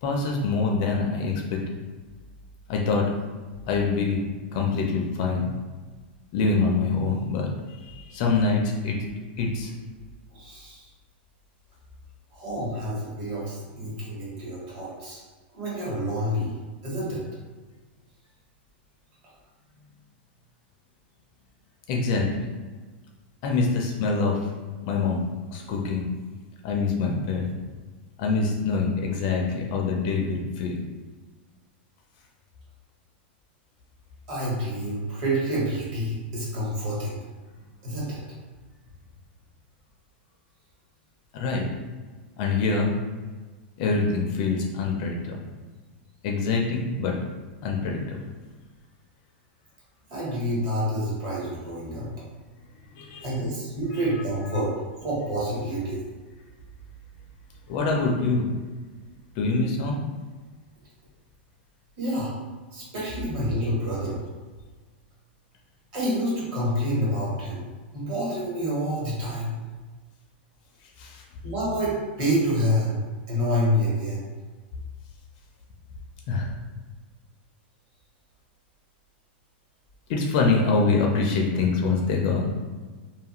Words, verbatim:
Passes more than I expected. I thought I would be completely fine living on my own, but some nights it it's Home has a way of sneaking into your thoughts when you're lonely, isn't it? exactly. I miss the smell of my mom's cooking. I miss my bed. I miss knowing exactly how the day will feel. I believe predictability is comforting, isn't it? Right. And here, everything feels unpredictable. Exciting but unpredictable. I believe that is the price of growing up. I guess we trade comfort for possibility. What about you? Do you miss home? Yeah, especially my little brother. I used to complain about him, bothering me all the time. Now I pay to have him annoying me again. It's funny how we appreciate things once they're gone.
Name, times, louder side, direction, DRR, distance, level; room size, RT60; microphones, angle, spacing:
voice 1, 0.0-1.6 2.7-3.1 3.7-4.2 4.5-5.5 6.3-9.0 9.4-9.7 21.9-22.5 23.4-24.4 24.8-25.3 25.5-26.1 26.6-27.5 28.2-30.8 41.3-41.7 42.4-43.0 43.8-45.4 46.2-47.1 47.6-48.2 52.9-53.3 53.9-54.0 57.7-58.5 59.4-60.0 71.0-71.2 76.3-76.5 80.1-82.5, left 4 dB, 40° left, 0 dB, 0.4 m, -25 dB
voice 2, 10.3-10.9 12.3-15.2 15.5-16.5 16.8-17.2 34.3-37.2 37.8-38.2 50.1-52.1 53.2-54.7 55.0-56.0 62.0-62.3 62.7-64.2 65.9-67.7 67.9-69.5 71.4-73.0 73.3-74.2, equal, 40° right, -6 dB, 1.2 m, -28 dB
2.7 x 2.4 x 2.9 m, 1.4 s
supercardioid pair, 165°, 6 cm